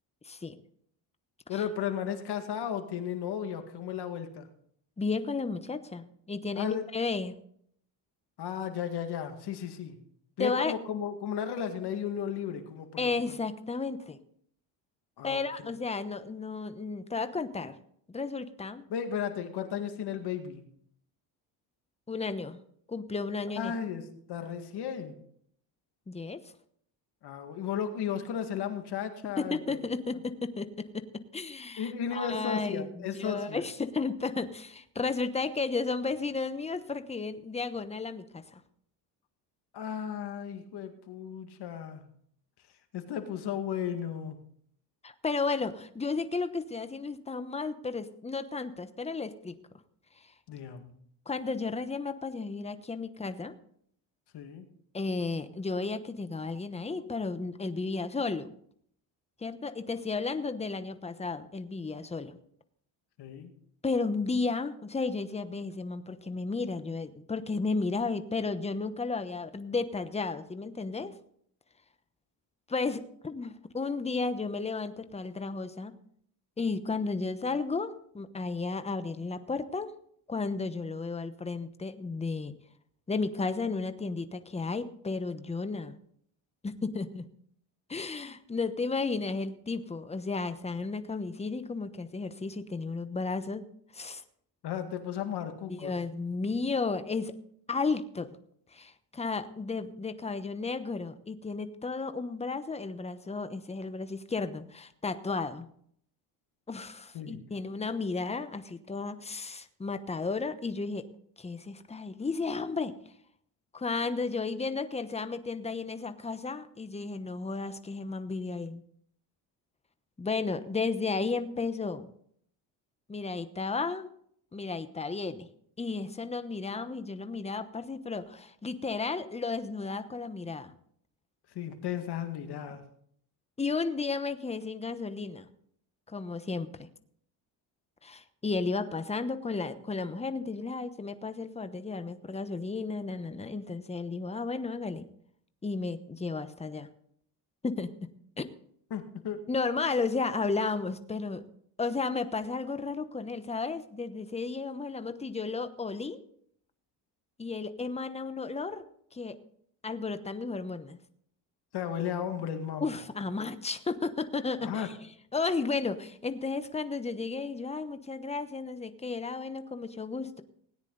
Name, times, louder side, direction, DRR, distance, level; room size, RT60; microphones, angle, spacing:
voice 1, 0.2-0.6 1.5-1.6 5.0-7.3 10.4-10.7 13.0-14.2 15.2-17.7 18.1-18.8 22.1-22.6 22.9-23.7 26.1-26.4 29.4-31.1 31.3-38.6 45.0-49.6 50.2-50.3 51.3-53.6 54.9-58.5 59.4-62.4 63.8-71.2 72.7-75.9 76.6-79.9 80.3-82.5 83.1-86.0 86.6-87.2 87.9-93.6 93.9-94.2 95.7-97.3 97.7-98.4 98.7-105.7 106.7-111.0 111.4-112.9 113.7-118.8 120.2-122.1 123.1-124.1 124.5-125.5 125.8-130.7 133.6-135.5 136.1-136.9 138.0-145.1 145.6-146.9 147.6-147.9 148.4-148.5 149.5-151.4 151.8-156.2 157.4-158.8 159.1-159.4 159.8-161.0 162.8-164.9 165.3-170.4, left 4 dB, 15° left, 10 dB, 1.0 m, -33 dB
voice 2, 1.5-4.5 6.6-6.8 8.4-10.0 10.4-13.4 15.2-15.7 18.9-20.7 23.6-25.2 27.2-29.6 31.8-33.6 39.7-42.1 42.9-44.4 50.5-50.9 54.3-54.7 63.2-63.5 94.6-95.9 107.1-107.4 131.5-132.8 148.9-149.4 161.7-162.9 164.6-164.9, left 8 dB, 60° left, 6 dB, 2.1 m, -34 dB
17.5 x 9.7 x 4.0 m, 0.66 s
cardioid pair, 100°, 44 cm